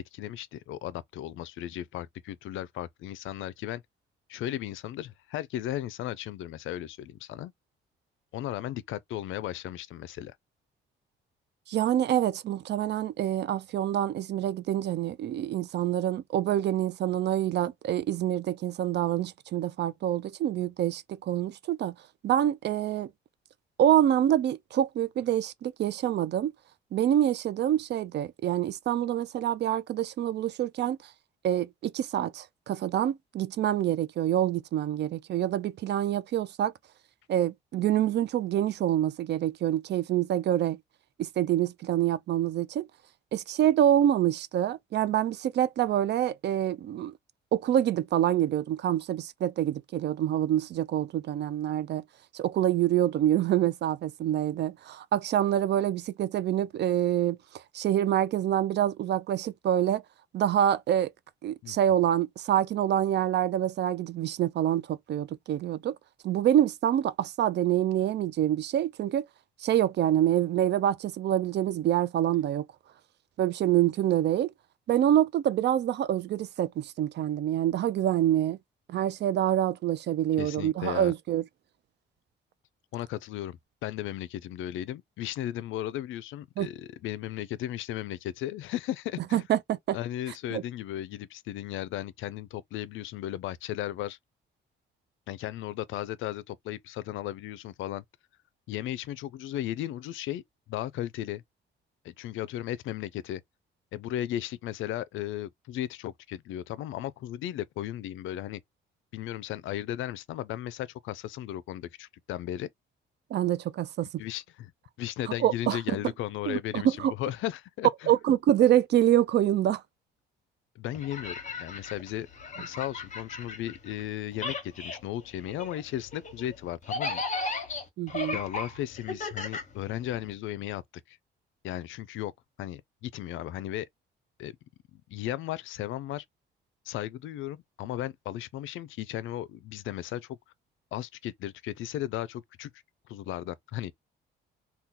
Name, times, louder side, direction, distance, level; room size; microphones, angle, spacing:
voice 1, 0.0-3.8 4.3-7.5 8.3-10.3 61.6-61.8 80.4-81.1 82.9-89.4 89.9-94.2 95.3-98.0 98.7-100.4 100.7-101.4 102.0-103.4 103.9-108.6 109.1-112.7 114.2-114.7 115.0-118.1 120.8-122.3 122.6-127.2 128.3-130.8 131.1-131.2 131.6-132.3 132.6-133.9 134.4-134.6 134.9-136.2 136.9-140.4 140.9-142.7 143.1-143.9, left 13 dB, 80° left, 0.4 m, -35 dB
voice 2, 11.7-21.9 22.2-23.1 23.8-26.5 26.9-31.0 31.4-36.7 37.3-40.8 41.2-42.9 43.3-47.1 47.5-52.0 52.3-57.4 57.7-60.0 60.3-61.1 61.4-66.0 66.2-69.3 69.6-72.7 73.4-74.5 74.9-78.6 78.9-81.4 86.6-86.7 89.3-90.0 90.5-90.6 113.3-114.1 115.4-115.8 116.5-117.1 118.1-119.8 128.0-128.4, right 11 dB, 60° right, 0.4 m, -26 dB
sound 1, 120.9-124.1 124.3-130.3, left 3 dB, 40° left, 1.0 m, -36 dB
2.8 x 2.3 x 3.7 m
cardioid pair, 90°, 20 cm